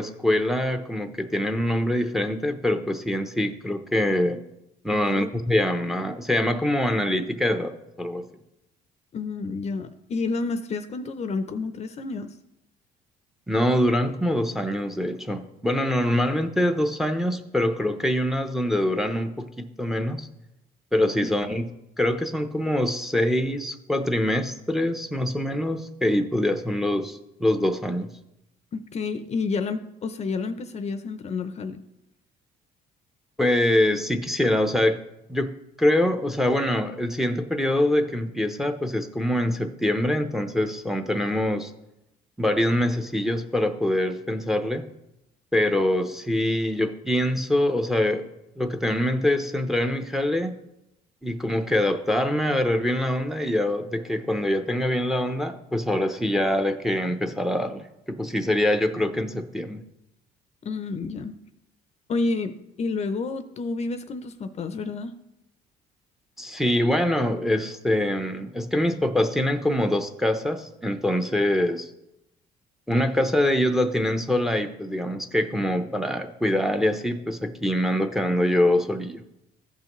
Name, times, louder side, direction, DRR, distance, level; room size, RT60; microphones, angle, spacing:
voice 1, 0.0-4.4 4.8-7.7 8.0-8.2 13.5-20.3 20.9-21.6 22.0-28.1 33.4-35.0 35.3-35.5 35.8-41.7 42.4-44.8 45.5-48.3 48.6-50.6 51.2-59.8 66.4-71.9 72.9-79.2, left 1 dB, ahead, 7 dB, 0.6 m, -24 dB
voice 2, 9.1-12.3 28.7-31.8 60.6-61.3 62.1-65.1, left 4 dB, 40° left, 10 dB, 0.5 m, -30 dB
14.0 x 5.6 x 3.0 m, 0.86 s
cardioid pair, 110°, 17 cm